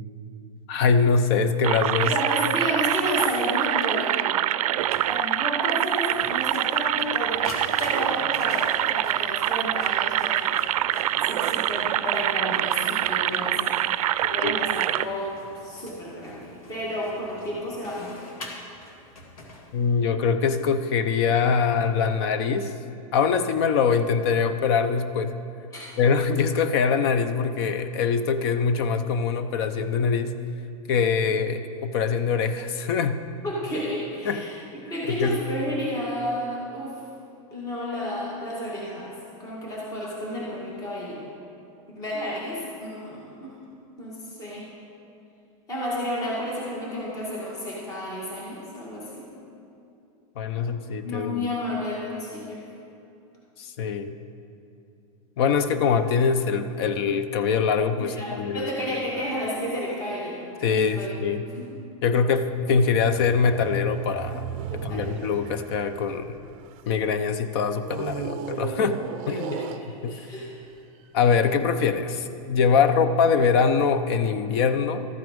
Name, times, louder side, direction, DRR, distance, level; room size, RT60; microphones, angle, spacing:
voice 1, 0.7-2.1 14.2-14.5 19.7-22.7 23.1-25.4 26.0-30.4 30.9-33.2 34.3-34.4 35.1-35.4 50.4-51.5 53.6-54.2 55.4-59.0 60.6-61.4 62.0-64.4 64.7-66.4 66.9-69.0 69.3-69.6 70.0-70.2 71.1-75.0, left 5 dB, 45° left, 10 dB, 0.7 m, -23 dB
sound 1, 1.6-15.0, right 13 dB, 80° right, 0.4 m, -25 dB
voice 2, 2.0-4.3 5.0-10.6 11.2-18.1 25.7-25.9 33.4-37.0 37.5-39.1 39.4-41.2 41.9-43.5 44.0-44.7 45.7-49.3 50.5-50.7 51.0-52.6 58.0-61.1 61.4-61.7 64.7-65.1 68.2-68.3 69.4-69.6 70.1-70.5, equal, 20° left, -5 dB, 1.9 m, -31 dB
Printer, 4.7-20.1, left 2 dB, 90° left, 2.1 m, -45 dB
sound 2, 62.4-67.1 67.8-70.4 71.0-71.2, right 8 dB, 30° right, 0.6 m, -36 dB
13.5 x 9.3 x 5.3 m, 2.7 s
supercardioid pair, 165°, 18 cm